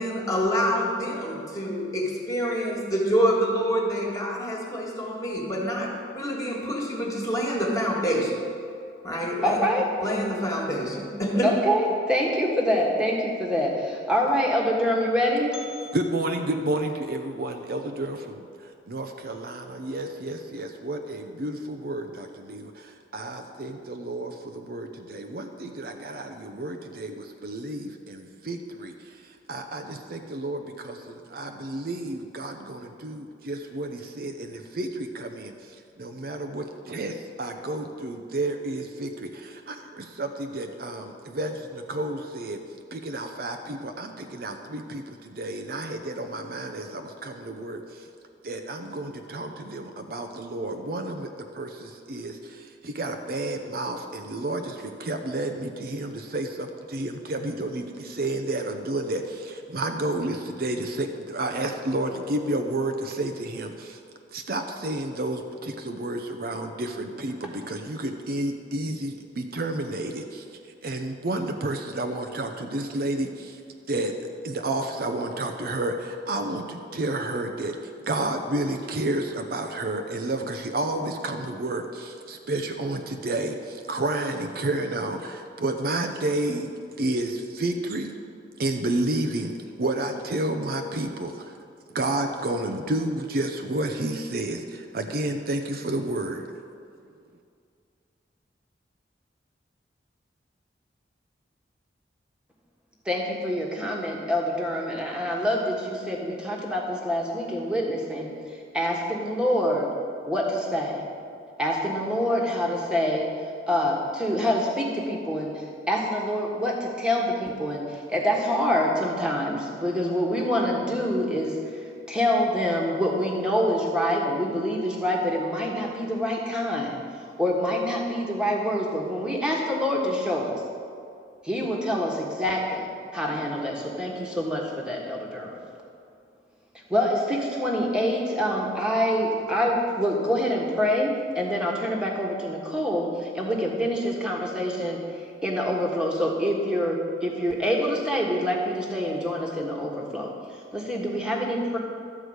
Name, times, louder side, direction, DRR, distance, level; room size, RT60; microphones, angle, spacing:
voice 1, 0.0-8.4 9.0-9.6 10.0-11.5, equal, 20° left, -2 dB, 1.7 m, -26 dB
voice 2, 9.4-9.8 11.4-16.0 103.0-108.3 108.7-109.9 110.3-111.0 111.6-113.3 113.7-127.0 127.4-130.6 131.4-135.5 136.9-145.0 145.4-150.3 150.7-151.8, equal, 5° right, -2 dB, 1.4 m, -26 dB
voice 3, 15.9-42.6 42.9-48.1 48.4-64.0 64.3-70.5 70.8-73.6 73.9-74.2 74.4-88.1 88.6-91.6 91.9-96.5, right 2 dB, 55° right, 5 dB, 0.6 m, -31 dB
12.5 x 4.9 x 7.9 m, 2.4 s
head